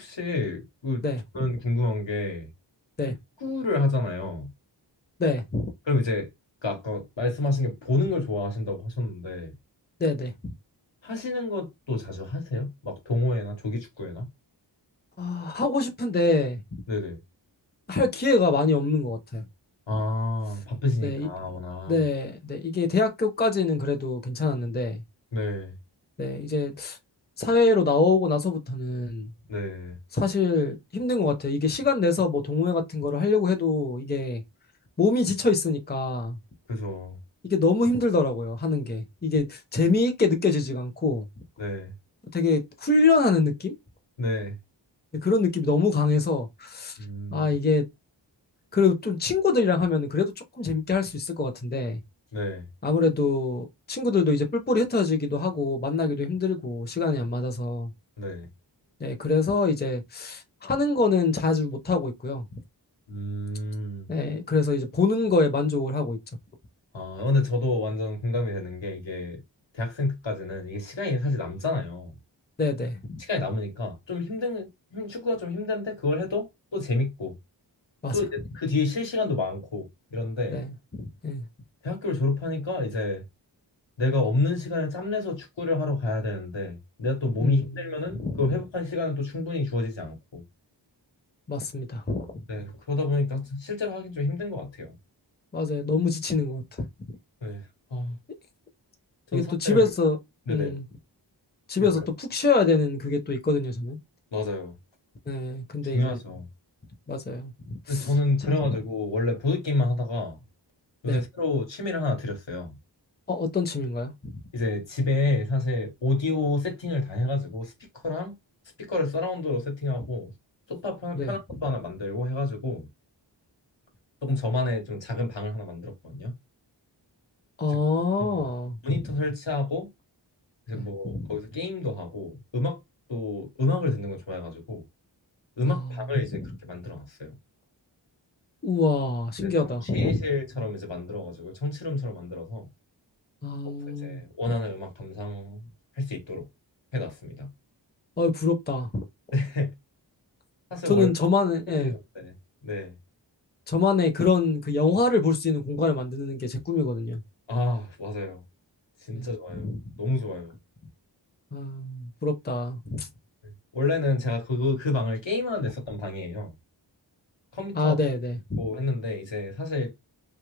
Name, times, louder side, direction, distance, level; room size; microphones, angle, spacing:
voice 1, 0.0-1.0 1.3-2.5 3.1-4.5 5.9-6.3 6.6-9.5 11.0-14.3 16.9-17.2 19.9-22.0 25.3-25.7 29.5-30.0 36.7-37.2 41.6-41.9 44.2-44.6 47.0-47.5 52.3-52.6 58.2-58.5 63.1-64.1 66.9-69.4 69.7-72.1 73.2-77.3 78.1-80.6 81.8-83.2 84.0-90.4 92.5-94.9 97.4-97.7 97.9-98.2 99.3-99.9 100.5-100.8 101.8-101.9 104.3-104.7 105.8-106.5 107.9-110.4 111.0-112.8 114.5-117.7 118.0-118.4 118.8-120.3 120.7-122.9 124.2-126.3 127.7-127.8 128.2-128.4 128.8-129.9 130.7-132.8 133.1-134.8 135.6-137.4 139.4-142.6 144.0-145.6 146.0-146.5 146.9-147.5 149.3-149.7 150.7-151.1 151.7-152.3 152.6-152.9 157.5-158.4 159.1-159.7 160.0-160.5 163.7-166.5 167.5-168.0 168.6-169.9, left 2 dB, 75° left, 1.1 m, -29 dB
voice 2, 5.2-5.7 10.0-10.3 15.2-16.6 17.9-19.4 21.0-21.3 21.9-25.0 26.2-27.0 27.4-29.3 30.1-34.4 35.0-36.4 37.4-41.3 42.3-43.7 45.2-47.0 47.3-47.9 48.7-52.0 52.8-57.9 59.0-62.4 64.1-66.2 72.6-73.0 78.0-78.2 80.5-80.7 81.0-81.4 87.4-87.8 88.2-88.4 91.5-92.4 95.5-96.9 99.3-100.2 100.5-100.8 101.7-104.0 105.3-106.2 107.1-108.1 111.1-111.2 113.3-114.1 121.2-121.3 127.6-129.0 130.7-130.8 131.1-131.2 135.7-135.9 136.4-136.5 138.6-140.2 143.4-144.2 148.2-148.9 150.9-151.9 153.7-157.2 159.1-159.3 159.6-159.8 161.5-163.1 167.7-168.6, left 3 dB, 20° left, 0.6 m, -25 dB
2.7 x 2.4 x 3.1 m
wide cardioid pair, 60°, 45 cm